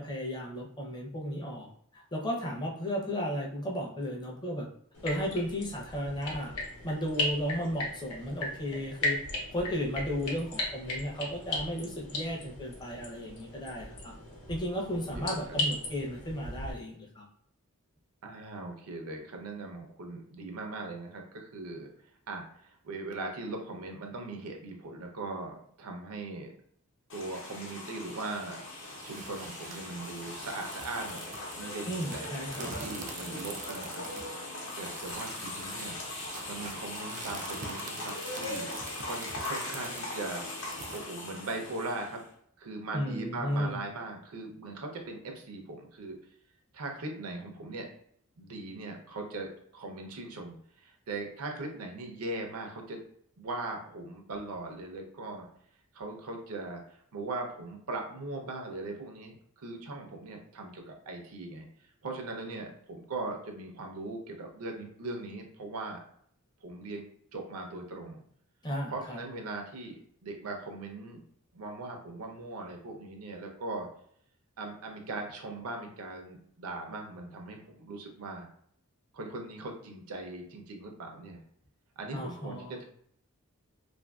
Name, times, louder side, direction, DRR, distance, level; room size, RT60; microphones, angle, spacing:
voice 1, 0.0-1.7 1.9-4.7 5.0-6.5 6.8-9.2 9.5-14.1 14.5-17.2 31.9-32.8 42.9-43.8 68.6-69.2 82.1-82.8, equal, 20° left, -1 dB, 0.5 m, -34 dB
sound 1, 4.9-16.7, left 2 dB, 85° left, 0.9 m, -37 dB
voice 2, 14.9-15.6 18.2-21.9 22.3-26.5 27.1-34.0 34.8-36.0 36.2-38.7 39.0-40.4 40.9-42.2 42.6-46.2 46.7-47.9 48.4-53.0 53.4-55.5 55.9-66.0 66.6-67.0 67.3-68.2 68.9-71.2 71.5-73.9 74.6-78.5 79.1-81.4 82.0-82.8, right 2 dB, 75° right, 2 dB, 0.6 m, -40 dB
sound 2, 27.1-42.2, left 2 dB, 60° left, 0.7 m, -40 dB
sound 3, 28.3-41.1, right 3 dB, 35° right, 0.3 m, -45 dB
2.5 x 2.5 x 2.2 m, 0.66 s
head